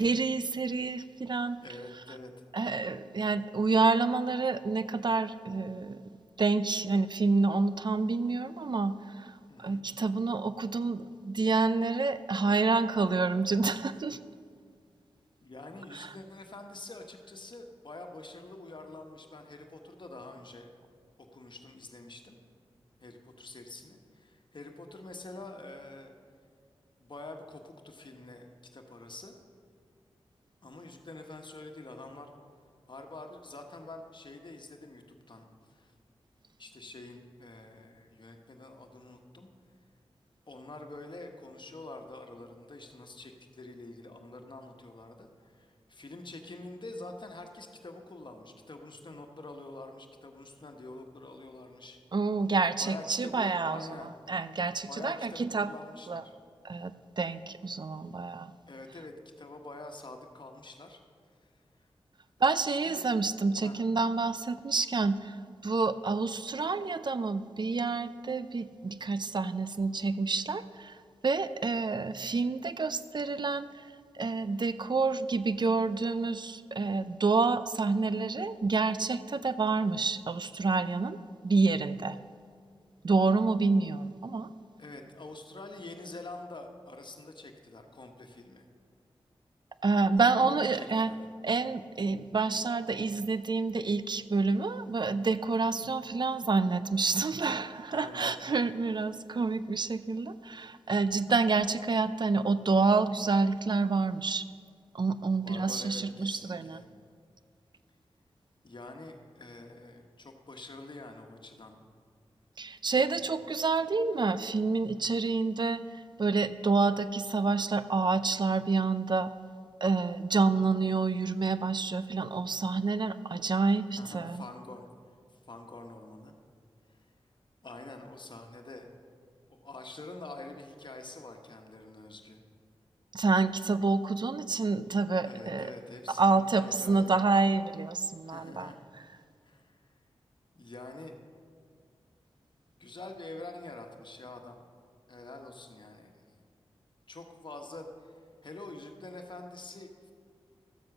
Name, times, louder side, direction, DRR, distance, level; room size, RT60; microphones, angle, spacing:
voice 1, 0.0-1.6 2.5-6.1 6.4-9.3 9.6-14.2 15.9-16.1 52.1-53.8 54.3-55.7 56.1-56.2 56.6-58.5 62.4-65.4 65.6-71.0 71.2-73.8 74.1-81.2 81.4-82.2 83.0-84.5 89.8-91.1 91.4-104.5 104.9-106.8 112.6-119.3 119.8-124.4 133.1-135.7 136.2-138.7, right 4 dB, 45° right, 14 dB, 0.5 m, -28 dB
voice 2, 1.6-2.3 9.5-9.8 15.4-20.7 21.2-22.4 23.0-26.2 27.0-29.3 30.6-32.3 32.9-35.9 36.6-39.5 40.5-52.0 52.8-54.1 54.9-56.3 58.7-61.0 61.4-61.9 62.7-63.1 63.6-63.8 84.8-88.7 90.1-91.2 97.9-98.6 105.4-106.9 108.6-111.8 113.0-113.4 124.0-124.9 125.3-126.3 126.9-127.0 127.6-128.9 129.5-132.4 135.2-137.2 138.2-139.8 140.5-141.2 142.8-144.6 145.1-146.4 147.1-150.1, left 2 dB, 45° left, 4 dB, 1.3 m, -46 dB
13.5 x 7.7 x 6.0 m, 2.1 s
cardioid pair, 45°, 11 cm